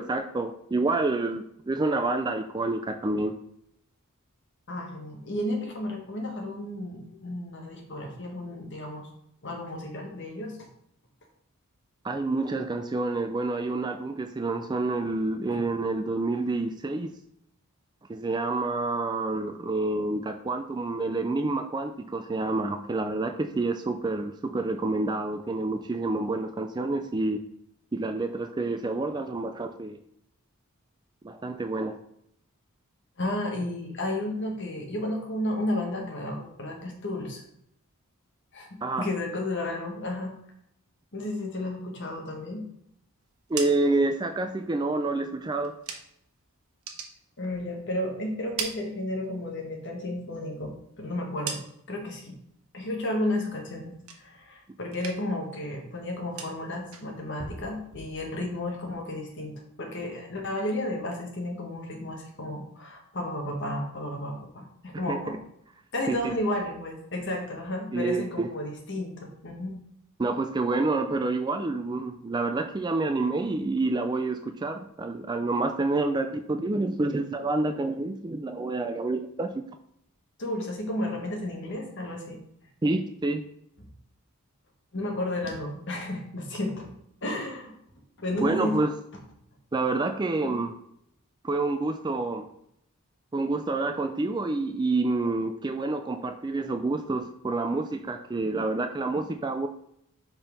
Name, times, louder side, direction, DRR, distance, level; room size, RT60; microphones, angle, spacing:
voice 1, 0.0-3.3 12.0-17.1 18.1-27.4 27.9-30.0 31.2-32.0 38.8-39.1 43.5-45.7 65.1-65.4 66.1-66.4 67.9-68.5 70.2-79.6 82.8-83.4 88.4-88.9 89.7-90.7 91.4-92.5 93.3-99.7, right 2 dB, 20° right, 7 dB, 0.3 m, -28 dB
voice 2, 4.7-9.1 9.4-10.6 33.2-37.4 38.5-40.3 41.1-42.7 47.4-51.6 51.9-52.4 52.7-65.4 65.9-69.8 80.4-82.4 84.9-86.9 87.2-87.7 88.2-88.8 90.4-90.5, left 1 dB, 55° left, 1 dB, 1.6 m, -32 dB
sound 1, 43.2-46.3 46.7-48.0 48.3-49.6 50.0-52.1 52.5-52.9 53.3-54.6 54.9-55.5 55.7-58.6, right 5 dB, 75° right, 1.1 m, -42 dB
5.5 x 4.4 x 5.2 m, 0.74 s
head